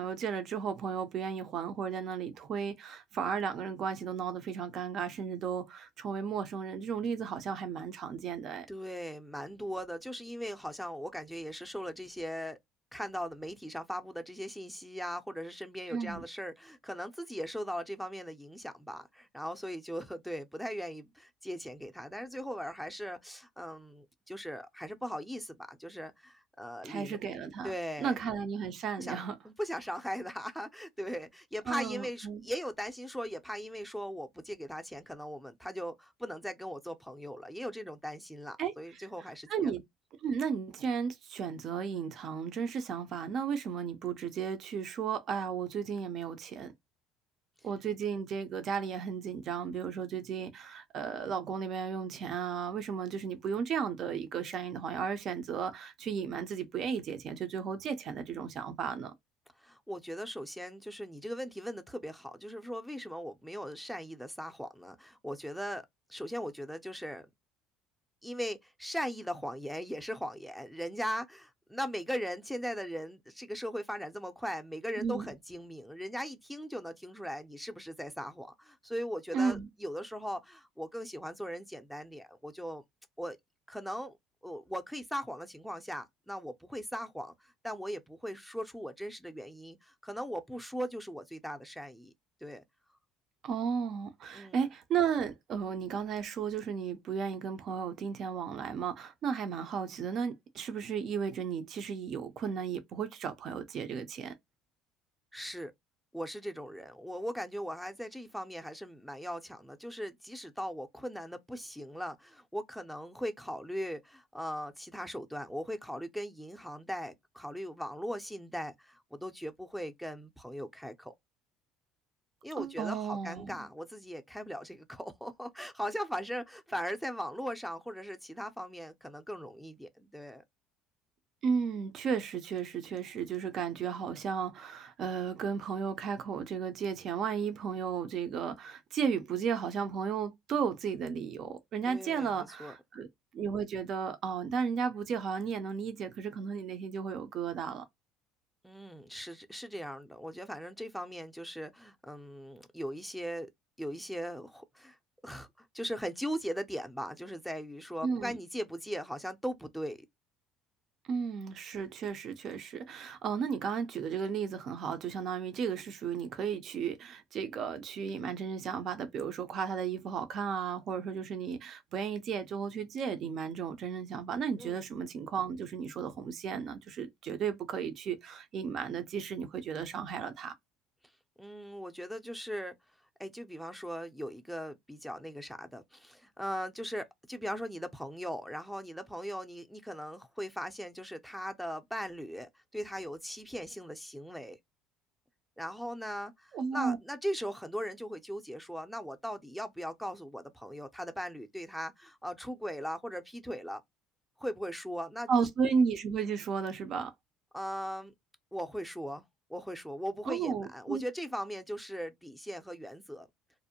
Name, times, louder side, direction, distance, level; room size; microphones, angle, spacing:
voice 1, 0.0-8.7 15.9-16.2 26.8-27.7 28.0-29.3 31.7-32.5 38.6-38.7 39.5-39.8 40.2-46.7 47.6-59.1 75.0-75.3 79.3-79.7 93.4-104.3 122.6-123.7 131.4-143.1 143.3-147.8 158.0-158.4 161.1-180.5 196.5-197.0 205.3-207.1 210.3-211.0, right 6 dB, 50° right, 0.5 m, -34 dB
voice 2, 8.7-12.6 12.9-27.2 27.6-28.2 29.0-39.8 59.6-67.3 68.2-82.8 83.2-83.4 83.7-84.2 84.4-92.1 92.4-92.6 94.3-94.6 105.3-105.7 106.1-121.1 122.4-130.4 141.8-142.3 142.6-142.8 148.6-153.5 153.8-155.0 155.2-160.1 174.6-174.8 181.4-182.7 183.2-194.6 195.6-203.8 204.4-205.3 207.5-208.1 208.5-209.2 209.5-213.3, equal, ahead, 0.5 m, -39 dB
2.5 x 2.0 x 2.8 m
cardioid pair, 105°, 0 cm